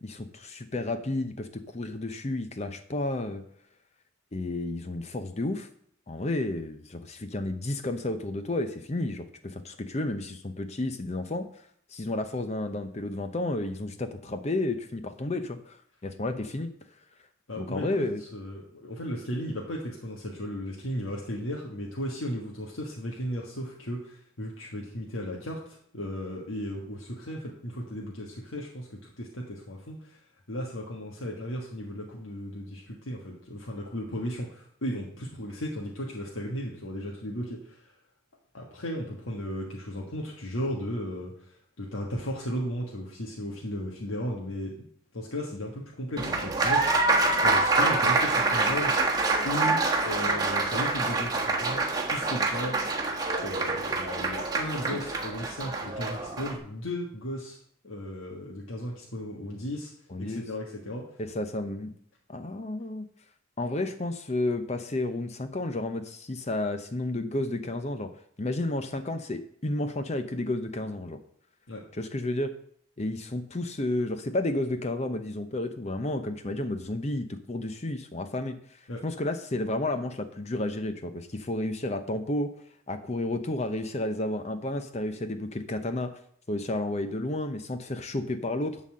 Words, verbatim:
Ils sont tous super rapides, ils peuvent te courir dessus, ils te lâchent pas. euh, et ils ont une force de ouf. En vrai, genre, il suffit qu'il y en ait dix comme ça autour de toi et c'est fini. Genre, tu peux faire tout ce que tu veux, même s'ils sont petits, c'est des enfants. S'ils ont la force d'un d'un pélo de vingt ans, euh, ils ont juste à t'attraper et tu finis par tomber, tu vois. Et à ce moment-là, t'es fini. Bah, Donc en vrai, en fait, vrai, euh, en fait, le scaling, il va pas être exponentiel, tu vois. Le, le scaling, il va rester linéaire, mais toi aussi, au niveau de ton stuff, ça va être linéaire, sauf que, vu que tu vas être limité à la carte, euh, et au secret, en fait, une fois que tu as débloqué le secret, je pense que toutes tes stats, elles seront à fond. Là, ça va commencer à être l'inverse au niveau de la courbe de, de difficulté, en fait, enfin, de la courbe de progression. Eux, ils vont plus progresser, tandis que toi, tu vas stagner, et tu auras déjà tout débloqué. Après, on peut prendre euh, quelque chose en compte, du genre de, euh, de ta, ta force, elle augmente, aussi c'est au fil, au fil des rounds, mais dans ce cas-là, c'est un peu plus complexe. Parce que, tu vois, euh, si on peut faire certains rounds où, euh, par exemple, les dégâts qui sont pas, plus que ça, euh, un gosse au cinq de quinze ans qui spawn, deux gosses euh, de quinze ans qui spawnent au, au dix, on dit. et cetera, et cetera. Et ça, ça me. Ah. En vrai, je pense euh, passer round cinquante, genre en mode si ça, si le nombre de gosses de quinze ans, genre, imagine manche cinquante, c'est une manche entière avec que des gosses de quinze ans, genre. Ouais. Tu vois ce que je veux dire? Et ils sont tous, euh, genre, c'est pas des gosses de quinze ans en mode ils ont peur et tout, vraiment, comme tu m'as dit, en mode zombie, ils te courent dessus, ils sont affamés. Ouais. Je pense que là, c'est vraiment la manche la plus dure à gérer, tu vois, parce qu'il faut réussir à tempo, à courir autour, à réussir à les avoir un par un. Si tu as réussi à débloquer le katana, il faut réussir à l'envoyer de loin, mais sans te faire choper par l'autre.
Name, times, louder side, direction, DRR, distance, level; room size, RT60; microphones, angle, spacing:
voice 1, 0.0-3.5 4.3-5.7 6.1-11.5 11.9-15.8 16.0-16.7 17.6-18.2 60.1-60.4 61.2-61.9 62.3-63.1 63.6-68.1 68.4-71.2 71.9-72.5 73.0-78.6 79.0-82.5 82.9-86.2 86.5-88.8, left 2 dB, 35° left, 8 dB, 0.7 m, -31 dB
voice 2, 17.5-18.0 18.3-30.2 30.5-37.9 38.5-44.7 45.1-46.8 47.4-51.8 52.1-52.8 53.4-57.6 57.8-59.9 60.2-61.0 71.7-71.8 78.9-79.0, equal, 80° left, -2 dB, 1.5 m, -35 dB
Applause, 46.2-56.6, right 3 dB, 20° right, 1.4 m, -26 dB
11.0 x 4.2 x 7.5 m, 0.63 s
head